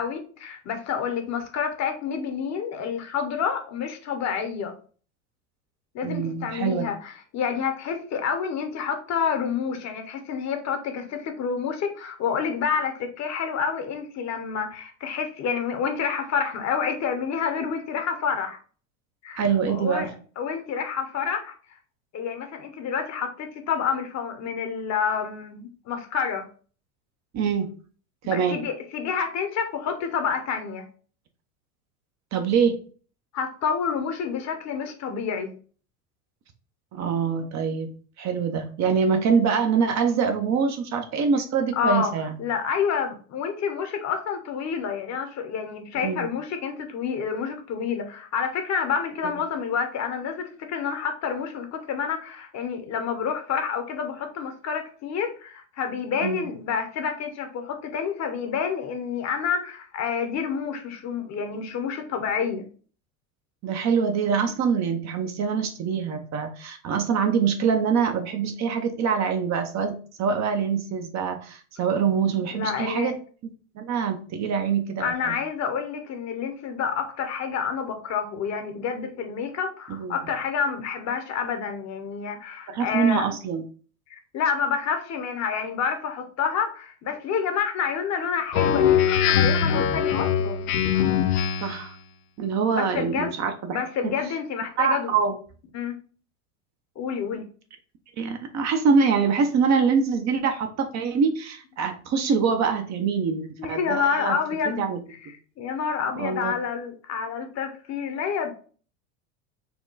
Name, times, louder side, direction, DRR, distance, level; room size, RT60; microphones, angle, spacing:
voice 1, 0.0-4.7 5.9-18.6 19.2-20.1 20.4-21.5 22.1-26.4 28.2-30.8 33.3-35.5 41.7-42.1 42.4-62.7 72.5-73.2 75.0-83.3 84.1-90.7 92.7-93.3 93.7-95.1 95.7-96.0 97.0-97.5 103.6-104.9 105.2-108.5, left 6 dB, 40° left, 6 dB, 0.9 m, -28 dB
voice 2, 6.0-6.9 19.4-20.1 27.3-27.7 28.3-28.6 32.3-32.8 36.9-42.4 46.0-46.3 56.2-56.5 63.6-73.1 73.8-75.4 80.0-80.1 82.7-83.6 91.6-92.0 92.4-93.8 94.0-94.1 94.8-95.4 98.2-104.4 104.8-105.0 106.1-106.6, right 6 dB, 40° right, 6 dB, 0.8 m, -24 dB
Speech synthesizer, 88.5-91.9, left 8 dB, 70° left, 0.7 m, -22 dB
4.3 x 2.2 x 3.9 m, 0.40 s
hypercardioid pair, 100°, 42 cm